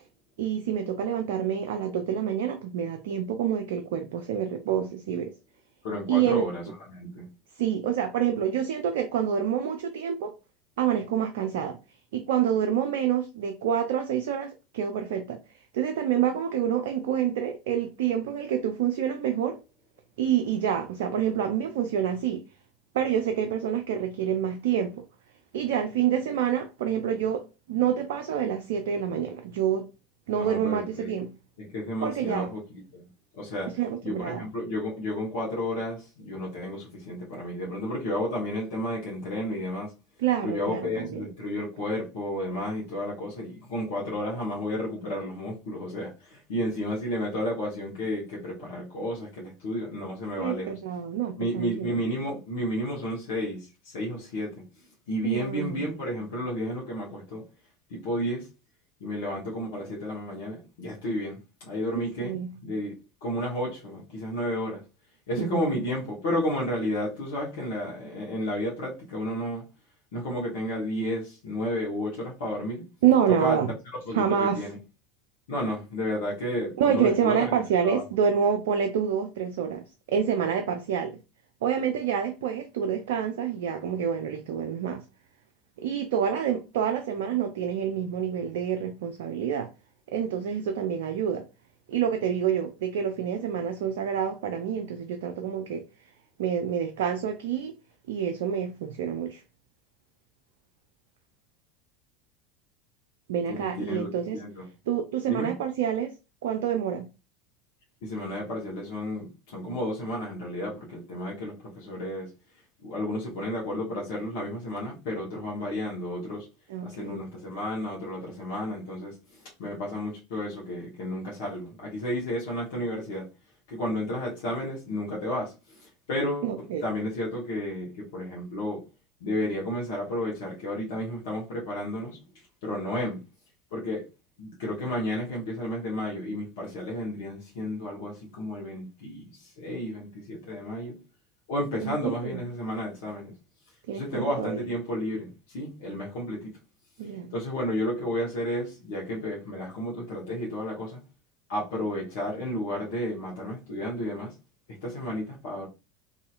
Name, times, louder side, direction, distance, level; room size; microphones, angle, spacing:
voice 1, 0.4-5.3 6.1-6.4 7.6-10.3 10.8-11.8 12.1-15.4 15.7-19.6 20.2-22.4 22.9-25.0 25.5-29.9 30.3-31.3 32.0-32.5 33.8-34.4 40.2-41.3 50.4-51.9 55.2-55.9 61.9-62.6 65.4-65.8 73.0-73.7 74.1-74.6 76.8-81.2 81.6-85.0 85.8-89.7 90.1-91.4 91.9-95.9 96.4-97.7 98.1-99.4 103.3-104.4 104.9-106.1 106.4-107.1 116.7-117.2 126.4-126.8 141.8-142.4 143.9-144.6 147.0-147.3, right 8 dB, 65° right, 0.4 m, -27 dB
voice 2, 5.8-7.3 30.3-31.1 31.6-33.0 33.3-39.9 40.4-50.7 51.4-57.4 57.9-58.5 59.0-62.4 62.6-62.9 63.2-64.8 65.3-69.6 70.1-72.8 73.3-73.6 74.1-74.7 75.5-78.0 103.5-104.6 105.3-105.5 108.0-112.3 112.8-116.5 116.8-123.3 123.7-126.5 126.8-128.8 129.2-132.2 132.6-133.2 133.7-134.0 134.4-141.0 141.5-143.3 143.9-146.5 147.3-151.0 151.5-154.3 154.8-155.7, left 1 dB, 60° left, 1.1 m, -32 dB
2.7 x 2.7 x 2.3 m
figure-of-eight pair, 75°, 0 cm